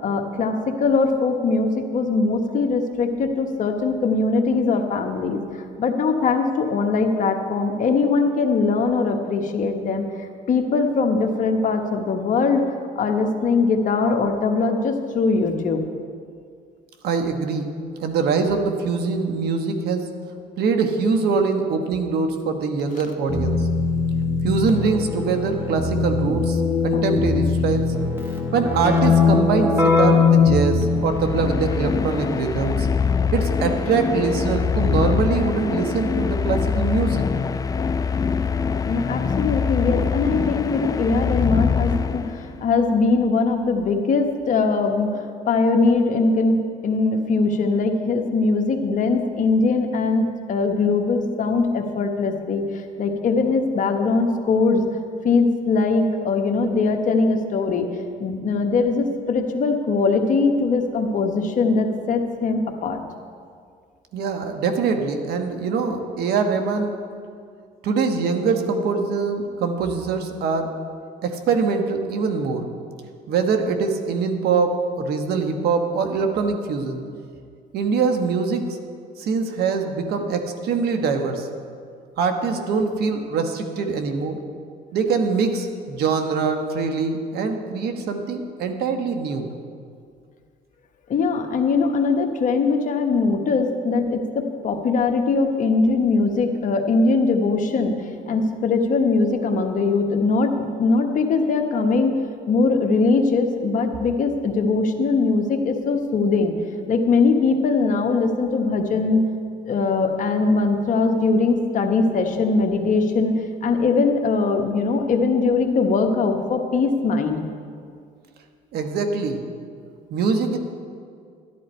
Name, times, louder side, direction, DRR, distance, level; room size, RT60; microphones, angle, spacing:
voice 1, 0.0-10.1 10.5-12.6 12.9-15.8 26.9-27.2 38.9-54.8 55.2-57.9 58.2-63.0 91.1-102.2 102.5-106.5 106.9-109.2 109.6-113.3 113.6-117.4, left 4 dB, 50° left, 4 dB, 1.2 m, -21 dB
voice 2, 17.0-17.7 18.0-20.1 20.6-23.7 24.4-28.0 28.5-32.9 33.3-37.3 64.1-67.0 67.8-70.8 71.2-72.7 73.3-77.0 77.7-78.8 79.2-81.5 82.2-84.4 84.9-89.5 118.7-119.4 120.1-120.6, right 5 dB, 70° right, 6 dB, 1.2 m, -23 dB
Keyboard (musical), 23.3-31.7, left 4 dB, 15° right, 1.5 m, -20 dB
sound 1, 30.9-42.6, left 6 dB, 20° left, 0.4 m, -23 dB
12.0 x 11.0 x 4.4 m, 2.2 s
cardioid pair, 110°, 17 cm